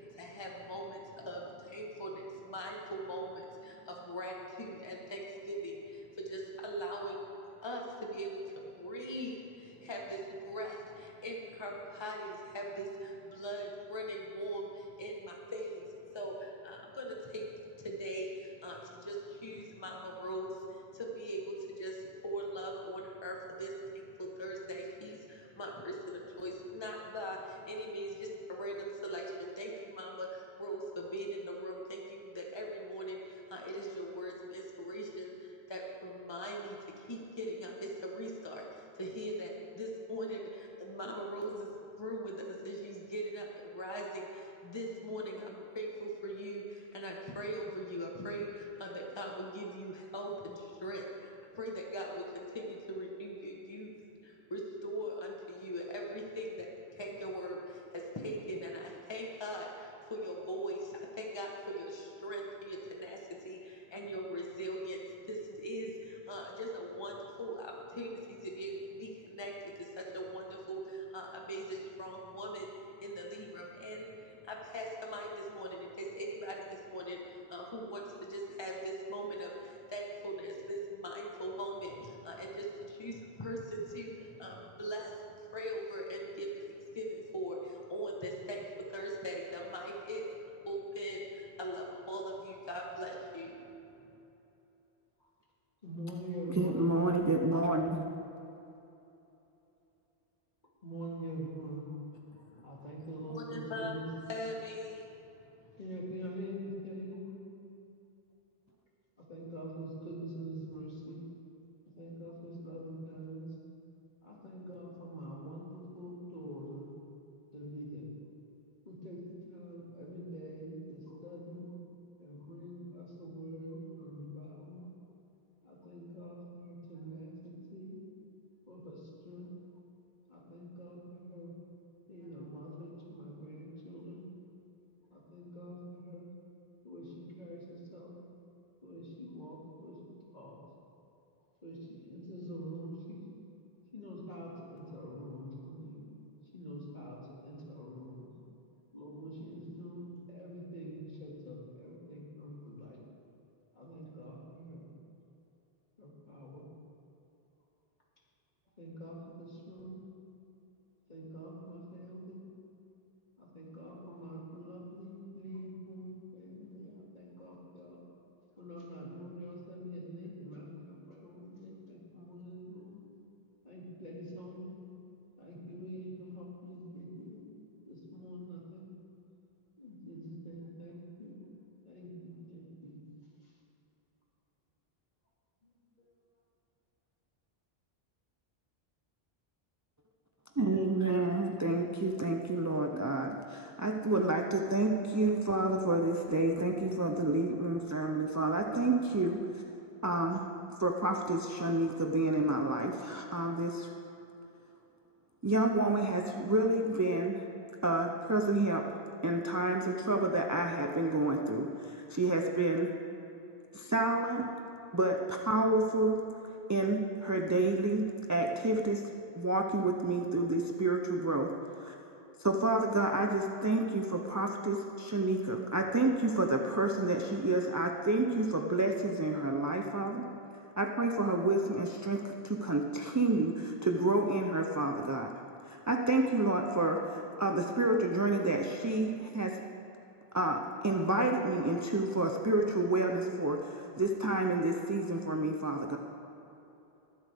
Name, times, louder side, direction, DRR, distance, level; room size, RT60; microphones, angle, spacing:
voice 1, 0.0-41.7 42.0-53.9 54.2-90.2 90.6-93.5 102.3-102.6 103.3-104.0 104.3-105.1 105.6-105.8, equal, 25° left, 0 dB, 1.3 m, -41 dB
voice 2, 95.8-97.9 100.8-102.0 102.3-104.1 105.8-107.4 109.2-111.3 112.0-113.5 114.2-116.9 117.5-118.1 118.8-119.2 119.5-121.7 122.2-124.9 125.6-128.0 128.7-129.5 130.3-131.5 132.1-134.3 135.1-136.3 136.8-138.2 138.8-140.0 140.3-140.6 141.6-143.2 143.9-146.0 146.5-148.3 148.9-153.0 153.7-154.9 156.0-156.7 158.8-160.0 161.1-162.4 163.4-168.0 168.6-173.0 173.6-174.8 175.4-177.4 177.8-178.8 179.8-181.3 181.8-183.0 183.4-183.5 186.0-186.1, equal, 45° left, -4 dB, 2.4 m, -45 dB
voice 3, 96.6-98.1 190.6-199.4 200.0-200.4 200.8-203.9 205.4-207.4 207.8-208.8 209.2-212.9 213.7-214.5 214.9-216.2 216.7-219.0 219.3-221.5 221.8-222.0 222.4-230.3 230.8-235.3 235.7-239.6 240.3-246.0, right 2 dB, 25° right, 2 dB, 0.5 m, -29 dB
22.5 x 7.7 x 3.5 m, 2.9 s
omnidirectional pair, 1.1 m